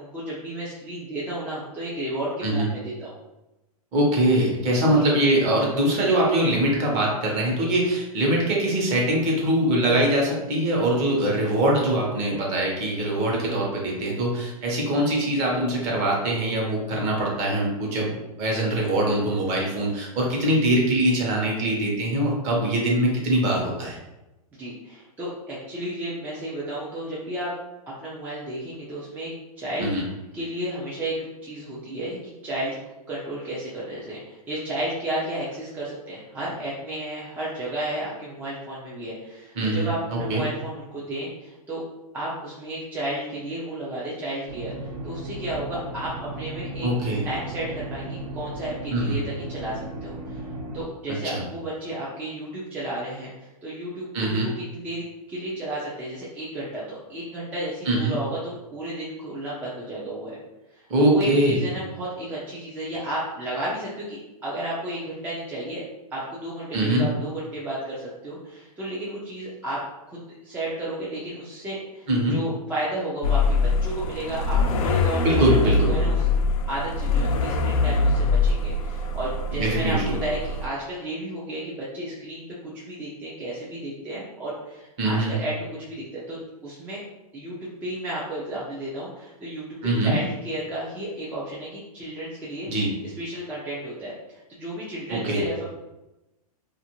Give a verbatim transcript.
उनको जब भी मैं स्क्रीन देता हूँ ना, तो एक रिवॉर्ड के हुँ, हुँ। प्लान में देता हूँ। ओके, कैसा मतलब ये और दूसरा जो आप जो लिमिट का बात कर रहे हैं, तो ये लिमिट क्या किसी सेटिंग के थ्रू लगाई जा सकती है? और जो रिवॉर्ड जो आपने बताया कि रिवॉर्ड के तौर पे देते हैं, तो ऐसी कौन-सी चीज़ आप उनसे करवाते हैं या वो करना पड़ता है उनको जब एज़ एन रिवॉर्ड उनको मोबाइल फ़ोन और कितनी देर के लिए चलाने के लिए देते हैं और कब ये दिन में कितनी बार होता है? जी, तो एक्चुअली ये मैं सही बताऊँ तो जब भी आप अपना मोबाइल देखेंगे तो उसमें एक हुँ, चाइल्ड हुँ। के लिए हमेशा एक चीज़ होती है कि चाइल्ड को कंट्रोल कैसे कर रहे हैं, ये चाइल्ड क्या-क्या एक्सेस कर सकते हैं। हर ऐप में है, हर जगह है, आपके मोबाइल फ़ोन में भी है। हुँ, तो जब हुँ। आप अपना ओके। मोबाइल फ़ोन उनको दें, तो आप उसमें एक चाइल्ड के लिए वो लगा दें चाइल्ड केयर। तो उससे क्या होगा, आप अपने में एक ओके। टाइम सेट कर पाएँगे कि कौन-सा ऐप हुँ, कितनी देर हुँ। तक ही चला सकते हो। तो जैसे अब अच्छा। वो बच्चे आपके यूट्यूब चला रहे हैं, तो यूट्यूब हुँ, को भी हुँ। वो कितनी देर के लिए चला सकते हैं, जैसे एक घंटा, तो एक घंटा जैसे ही हुँ, हुँ। पूरा होगा तो पूरे दिन खोलना बंद हो जाएगा वो ऐप। तो वो एक ओके। चीज़ है ना, बहुत एक अच्छी चीज़ है, या आप लगा भी सकते हो कि अगर आपको एक घंटा नहीं चाहिए, आपको दो घंटे हुँ, चाहिए तो हुँ। आप दो घंटे बात कर सकते हो। तो लेकिन वो चीज़ आप खुद सेट करोगे, लेकिन उससे हुँ, हुँ। जो फ़ायदा होगा वो आपके बच्चों को मिलेगा, आपको मिलेगा, और बिल्कुल, बच्चे बिल्कुल। जो है ना उस आदत से जो है उनकी स्क्रीन टाइम है उससे बचेंगे। और जैसे मैंने आपको डेफ़िनिटली। बताया कि आजकल ये भी हो गया है कि बच्चे स्क्रीन पे कुछ भी देखते हैं, कैसे भी देखते हैं, और हुँ, हुँ। आजकल ऐड में कुछ भी दिखता है। तो उसमें यूट्यूब पे ही मैं आपको एग्ज़ाम्पल देता हूँ, तो यूट्यूब पे हुँ, हुँ। चाइल्ड केयर का ही एक ऑप्शन है कि चिल्ड्रंस के लिए जी, स्पेशल कंटेंट होता है। तो जो भी चिल्ड्रंस ओके। से रेफर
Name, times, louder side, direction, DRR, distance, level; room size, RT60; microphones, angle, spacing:
voice 1, 0.0-3.1 4.9-5.0 24.6-27.5 28.0-29.3 29.6-29.9 30.3-31.2 31.4-32.2 32.4-32.8 33.1-41.8 42.1-46.9 47.2-50.5 50.7-60.4 60.7-65.8 66.1-69.8 70.1-76.2 76.7-87.0 87.3-92.7 93.0-95.6, right 1 dB, 10° right, -7 dB, 0.4 m, -33 dB
voice 2, 3.9-24.0 29.8-30.0 39.6-40.4 46.8-47.2 48.9-49.2 51.1-51.4 54.1-54.5 57.8-58.2 60.9-61.6 66.7-67.1 72.1-72.4 75.2-75.9 79.6-80.2 85.0-85.3 89.8-90.2 92.7-92.9 95.1-95.4, right 1 dB, 35° right, -2 dB, 0.9 m, -23 dB
sound 1, 44.5-50.8, right 1 dB, 70° right, 0.8 m, -36 dB
sound 2, 73.2-80.7, left 3 dB, 60° left, 0.4 m, -23 dB
2.5 x 2.5 x 2.8 m, 0.99 s
hypercardioid pair, 140°, 20 cm